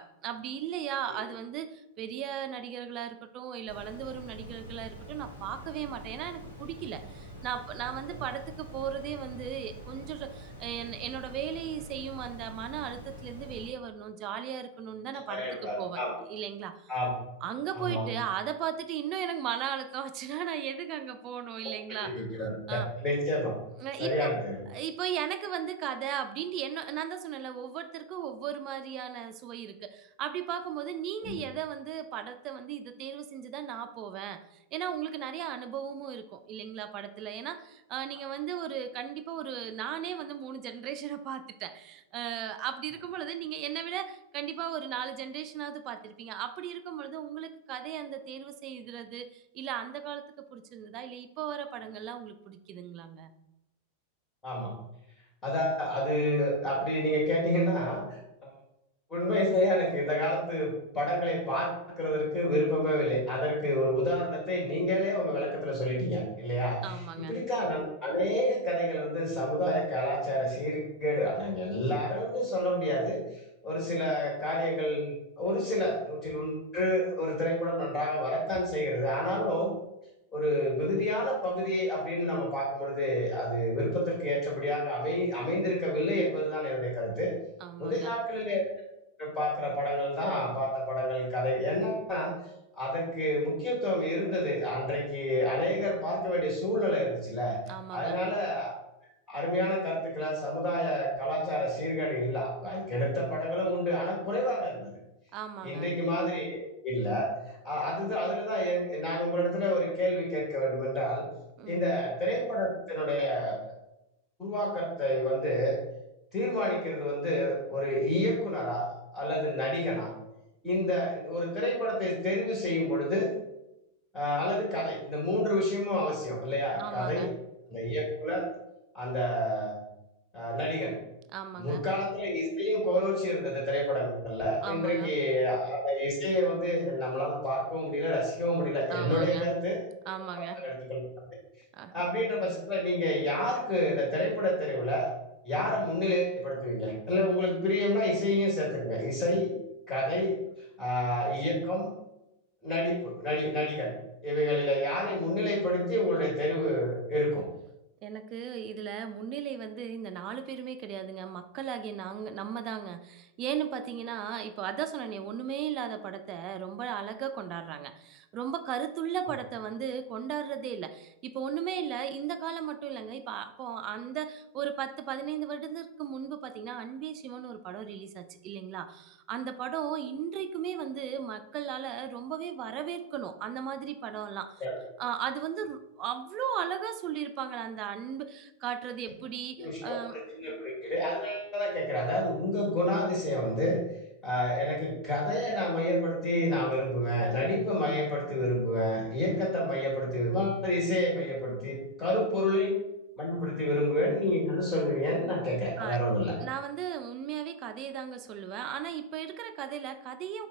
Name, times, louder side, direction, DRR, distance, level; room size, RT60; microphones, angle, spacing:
voice 1, 0.0-16.0 16.3-16.9 17.4-22.2 22.7-22.9 23.8-24.3 24.7-53.3 66.8-67.4 87.6-88.2 97.7-98.2 105.3-105.9 111.6-111.8 126.8-127.3 131.3-131.8 134.6-135.1 138.9-139.5 140.1-140.6 141.7-142.0 158.0-184.6 185.0-190.2 205.8-206.0 206.4-210.5, right 9 dB, 35° right, 10 dB, 0.3 m, -36 dB
Water, 3.7-13.7, equal, 80° left, 1.1 m, -45 dB
voice 2, 15.3-16.1 16.9-17.1 17.8-18.1 22.0-23.5 24.0-24.6 31.2-31.3 54.4-54.7 55.4-58.2 59.1-73.2 73.6-79.7 80.3-87.3 87.8-88.7 89.2-92.3 92.8-97.6 97.9-98.7 99.3-104.9 105.6-107.3 107.6-111.2 111.6-113.7 114.4-115.8 116.3-120.1 120.6-123.3 124.1-127.3 127.7-128.5 128.9-129.8 130.3-131.0 131.5-139.8 140.5-141.0 141.9-145.1 145.4-149.5 149.9-150.4 150.8-151.9 152.6-153.9 154.2-157.4 184.6-184.8 189.6-193.8 194.2-202.8 203.2-206.4, equal, 20° left, -4 dB, 1.4 m, -29 dB
5.2 x 2.2 x 3.6 m, 0.87 s
figure-of-eight pair, 90°, 0 cm